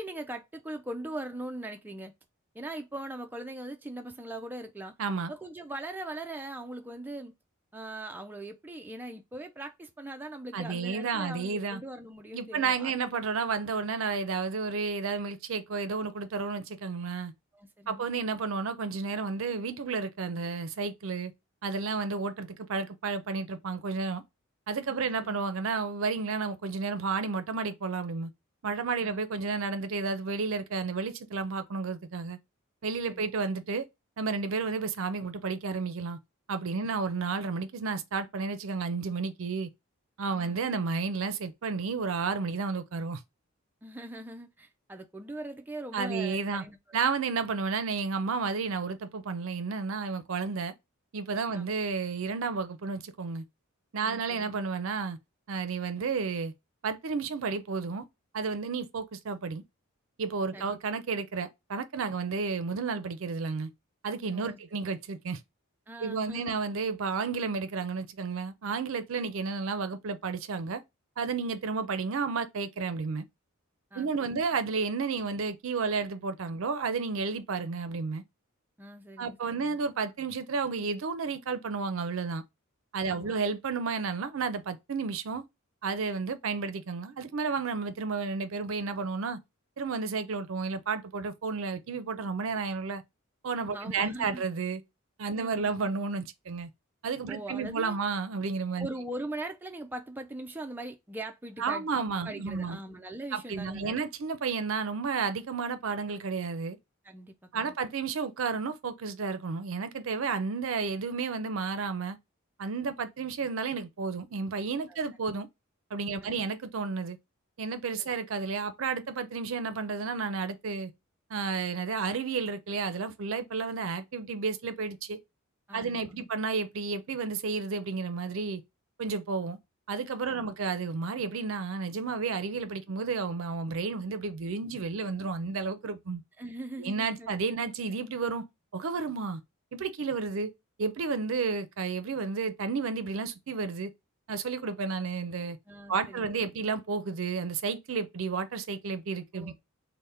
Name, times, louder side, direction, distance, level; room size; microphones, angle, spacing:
voice 1, 0.0-2.1 2.5-4.9 5.3-7.3 7.7-13.2 17.5-18.1 24.9-25.4 29.0-29.2 33.1-33.3 36.8-36.9 40.3-40.6 43.8-46.8 51.5-51.7 54.0-54.6 60.5-60.8 64.3-64.6 65.9-66.4 73.9-74.4 78.8-79.8 83.0-83.4 93.7-94.4 95.4-95.9 97.3-98.0 98.8-104.0 107.0-107.7 114.9-115.0 116.2-116.4 118.0-118.1 125.7-126.3 130.3-130.5 136.4-137.3 145.7-146.3 149.3-149.5, right 1 dB, 10° right, 0.3 m, -41 dB
voice 2, 5.0-5.3 10.5-11.8 12.3-17.3 17.9-21.3 21.6-24.2 24.7-28.3 28.6-32.4 32.8-33.9 34.2-36.2 36.5-39.7 40.2-43.2 45.9-46.6 46.9-50.7 51.1-53.4 53.9-55.2 55.5-56.5 56.8-58.1 58.3-59.6 60.2-63.7 64.0-65.4 66.0-70.8 71.2-73.2 73.9-78.2 79.2-82.4 82.9-85.4 85.8-89.4 89.8-93.0 93.4-94.8 95.2-96.7 97.0-98.9 101.6-102.8 103.3-106.8 107.5-112.2 112.6-115.5 115.9-117.2 117.6-120.9 121.3-125.2 125.7-128.6 129.0-129.6 129.9-136.2 136.8-138.4 138.7-139.4 139.7-140.5 140.8-143.9 144.3-145.6 145.9-149.5, right 4 dB, 70° right, 0.5 m, -32 dB
3.4 x 2.1 x 4.2 m
head